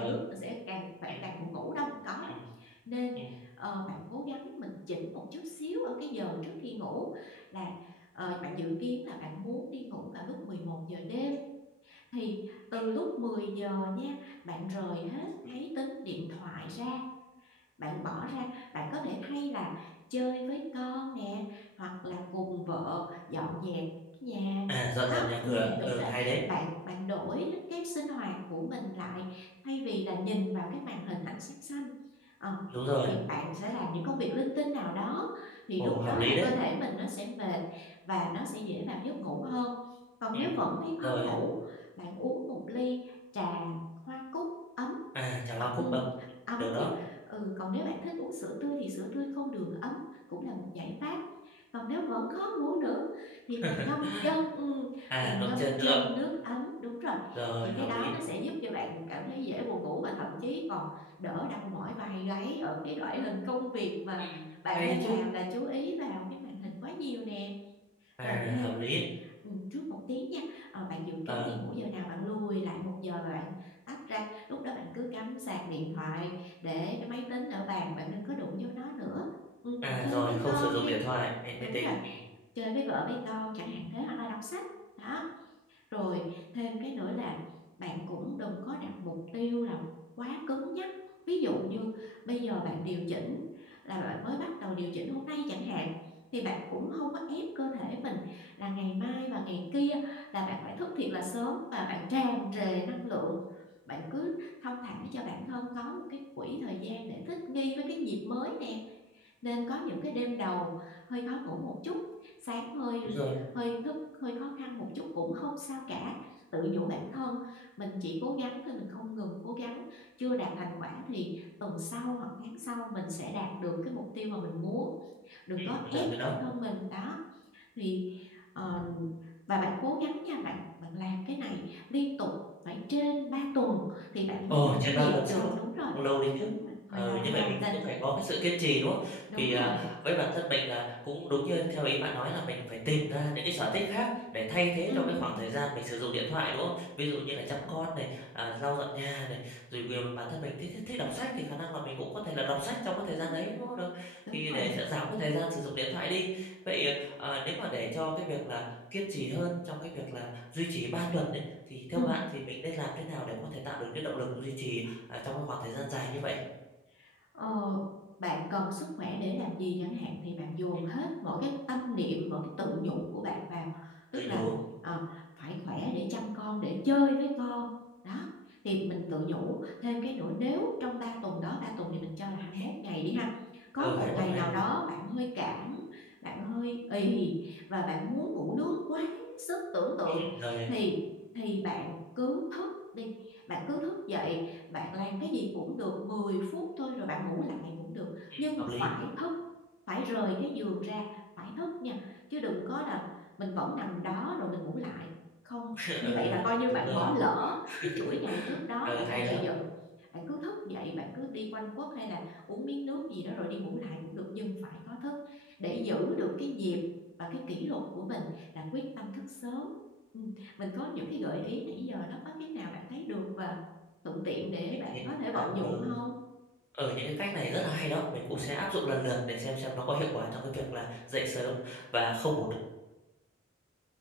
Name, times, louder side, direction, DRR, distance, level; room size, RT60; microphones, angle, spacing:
voice 1, 0.0-2.3 2.6-7.7 8.1-11.4 11.8-17.1 17.5-23.9 24.2-24.7 25.1-31.9 32.2-32.7 33.1-39.7 40.2-43.8 44.0-45.0 45.8-46.1 46.5-50.0 50.3-51.2 51.5-64.4 64.6-67.5 68.2-68.9 69.4-79.3 79.6-80.9 81.6-82.0 82.6-84.6 85.0-85.3 85.7-87.4 87.8-89.8 90.2-90.9 91.3-95.9 96.3-103.4 103.9-108.8 109.2-113.2 113.5-124.9 125.3-127.2 127.5-132.3 132.6-135.9 136.4-137.8 139.3-139.8 144.9-145.4 147.5-147.7 153.3-153.5 154.3-154.8 162.0-162.1 167.0-167.1 167.3-167.8 168.2-174.4 174.8-177.7 178.0-178.3 178.6-191.0 191.3-199.4 199.9-205.1 205.4-205.7 206.0-209.7 210.1-216.8 217.2-219.7 220.1-223.6 224.0-226.1, left 1 dB, 70° left, 0 dB, 0.6 m, -35 dB
voice 2, 24.7-26.4 32.7-33.1 35.8-36.5 40.3-40.5 41.0-41.4 45.1-46.0 46.6-46.9 53.6-54.3 55.1-56.0 57.3-58.1 64.2-65.1 68.2-69.0 71.3-71.6 79.8-82.2 113.1-113.4 125.6-126.3 134.5-135.5 135.9-136.5 136.9-161.4 161.7-166.4 174.1-174.6 182.5-182.7 183.8-184.5 190.2-190.7 198.3-198.9 205.8-206.4 206.7-207.1 207.7-207.9 208.3-208.6 208.8-209.4 225.3-225.9 226.8-232.5, equal, 10° left, -3 dB, 0.8 m, -34 dB
4.1 x 2.6 x 3.6 m, 1.0 s
head